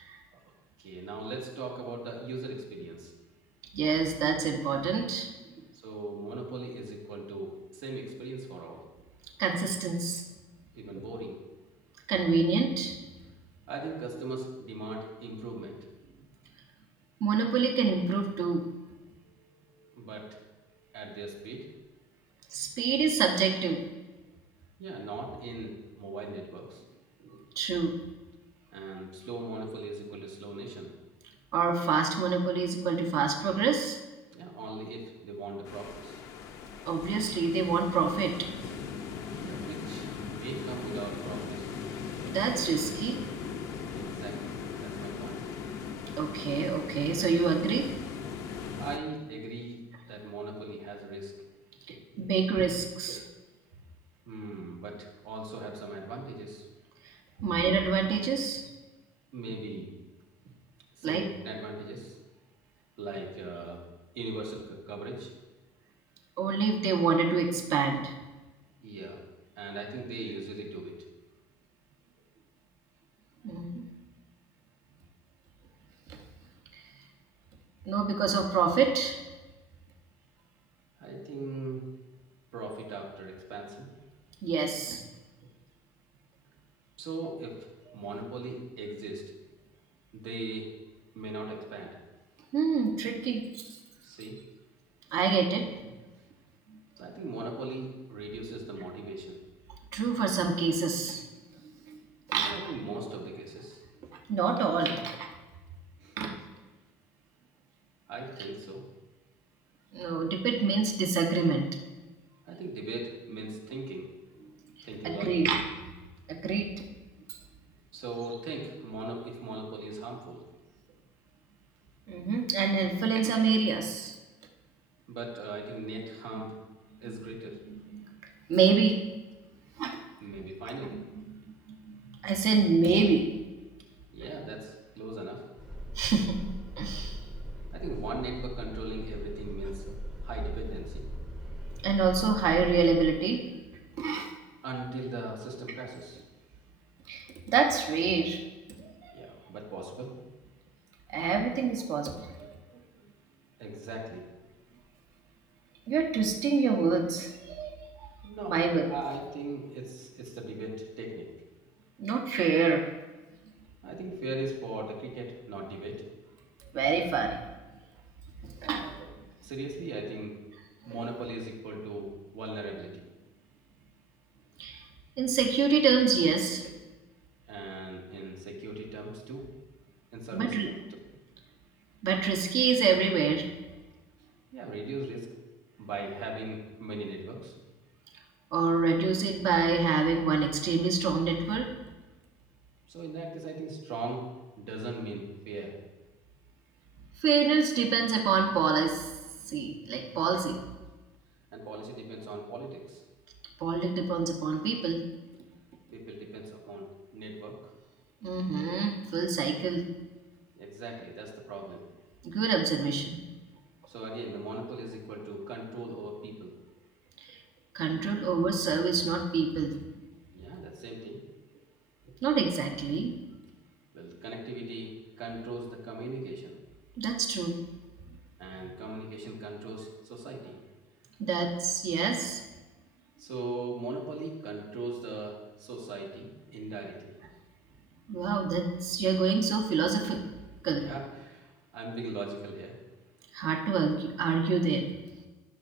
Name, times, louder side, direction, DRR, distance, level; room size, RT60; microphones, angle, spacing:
voice 1, 0.8-3.1 5.7-8.8 10.7-11.4 13.7-15.8 19.2-21.7 24.8-26.8 27.2-27.5 28.7-30.9 34.3-36.2 39.4-41.7 43.9-45.4 48.8-51.3 52.1-52.3 54.3-56.7 59.3-60.0 60.4-60.5 61.0-62.2 63.0-63.8 64.1-65.3 68.8-69.2 69.6-71.0 81.0-81.9 82.5-83.9 87.0-89.2 90.1-90.7 91.1-92.0 94.0-94.4 97.0-99.4 102.4-103.8 106.0-106.2 108.1-108.9 112.5-114.1 114.8-115.5 117.2-117.3 117.9-120.4 125.1-126.6 127.0-127.8 130.2-131.0 134.1-135.4 137.6-139.8 140.2-141.1 144.6-146.2 149.1-150.2 153.6-154.3 158.2-158.6 158.9-161.3 163.8-166.1 168.8-169.1 169.4-170.4 170.8-173.1 177.5-179.5 180.1-180.8 184.5-185.3 185.8-187.6 192.9-194.3 194.6-195.8 201.5-203.0 205.9-207.7 210.6-211.8 213.9-216.5 220.3-221.2 223.9-226.6 228.4-230.6 233.2-237.2 240.8-242.8, right 2 dB, 80° right, -1 dB, 1.9 m, -39 dB
voice 2, 3.7-5.3 9.4-10.2 12.1-13.0 17.2-18.6 22.5-23.8 27.6-27.9 31.5-34.0 36.9-38.4 42.3-43.2 46.2-47.9 52.2-53.2 57.4-58.6 61.0-61.2 66.4-68.1 73.4-73.8 76.1-76.2 76.7-76.8 77.8-79.2 84.4-85.0 92.5-93.6 95.1-95.8 99.9-101.2 101.9-102.0 102.3-102.7 104.3-105.3 106.2-106.3 109.9-111.7 115.0-115.6 116.3-116.9 117.3-117.4 122.1-124.2 127.1-127.2 127.7-128.0 128.5-128.9 129.8-130.0 130.9-131.0 131.8-133.3 135.9-136.4 136.8-137.2 141.8-143.4 144.0-144.3 147.1-148.4 148.7-149.1 151.1-152.6 155.9-157.7 158.0-158.1 158.5-158.9 162.0-162.9 166.7-167.4 168.4-168.9 174.6-174.9 175.2-176.7 180.3-180.7 182.0-183.5 188.5-191.7 197.2-199.1 199.5-200.6 203.6-205.0 208.2-209.8 212.2-213.2 217.2-217.4 217.7-219.7 222.2-223.1 227.0-227.6 231.2-232.4 238.1-240.2 240.6-240.8 243.3-244.8, right 5 dB, 50° right, 4 dB, 1.0 m, -27 dB
sound 1, 35.6-49.0, left 6 dB, 50° left, 0.6 m, -39 dB
sound 2, 135.6-143.1, right 1 dB, 10° right, 0.8 m, -39 dB
13.0 x 6.4 x 2.6 m, 1.2 s
cardioid pair, 165°, 7 cm